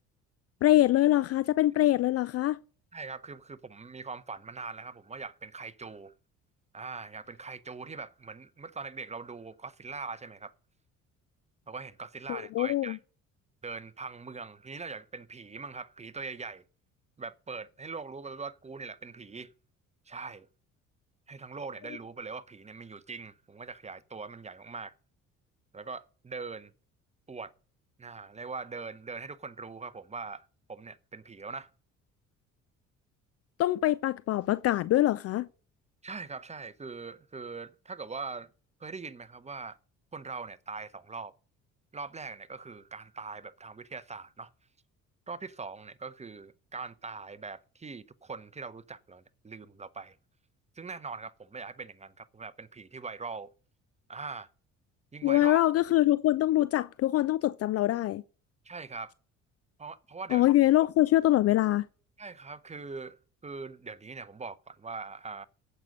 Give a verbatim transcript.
เปรตเลยเหรอคะจะเป็นเปรตเลยเหรอคะใช่ครับคือคือผมมีความฝันมานานแล้วครับผมว่าอยากเป็นไคจูอ่าอยากเป็นไคจูที่แบบเหมือนเมื่อตอนเด็กๆเราดูก็อดซิลล่าใช่ไหมครับเราก็เห็นก็อดซิลล่าเนี่ยโอ้ตัวใหญ่ๆเดินพังเมืองทีนี้เราอยากเป็นผีมั้งครับผีตัวใหญ่ๆแบบเปิดให้โลกรู้ไปว่ากูนี่แหละเป็นผีใช่ให้ทั้งโลกเนี่ยได้รู้ไปเลยว่าผีเนี่ยมีอยู่จริงผมก็จะขยายตัวให้มันใหญ่มากๆแล้วก็เดินอวดนะเรียกว่าเดินเดินให้ทุกคนรู้ครับผมว่าผมเนี่ยเป็นผีแล้วนะ ต้องไปปากเป่าประกาศด้วยเหรอคะใช่ครับใช่คือคือถ้าเกิดว่าเคยได้ยินไหมครับว่าคนเราเนี่ยตายสองรอบรอบแรกเนี่ยก็คือการตายแบบทางวิทยาศาสตร์เนาะรอบที่สองเนี่ยก็คือการตายแบบที่ทุกคนที่เรารู้จักเราเนี่ยลืมเราไปซึ่งแน่นอนครับผมไม่อยากให้เป็นอย่างนั้นครับผมอยากเป็นผีที่ไวรัลอ่ายิ่งไวรัลไวรัลก็คือทุกคนต้องรู้จักทุกคนต้องจดจำเราได้ใช่ครับเพราะเพราะว่าเดี๋ยว อ๋ออยู่ในโลกโซเชียลตลอดเวลาใช่ครับคือคือเดี๋ยวนี้เนี่ยผมบอกก่อนว่าอ่า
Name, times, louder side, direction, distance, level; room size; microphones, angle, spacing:
voice 1, 0.6-2.6 12.3-13.0 33.6-35.5 55.2-58.2 60.3-61.9, left 15 dB, 35° left, 0.5 m, -24 dB
voice 2, 2.9-6.1 6.7-10.5 11.7-13.0 13.6-16.6 17.2-19.5 20.1-20.5 21.3-24.9 25.7-26.7 27.3-27.5 28.0-31.7 36.0-38.5 38.8-39.8 40.1-41.3 41.9-44.5 45.3-50.2 50.8-53.5 54.1-54.5 55.1-55.6 58.6-59.1 59.8-60.5 62.2-65.5, right 4 dB, 15° right, 0.8 m, -42 dB
15.0 x 5.5 x 5.1 m
figure-of-eight pair, 50°, 41 cm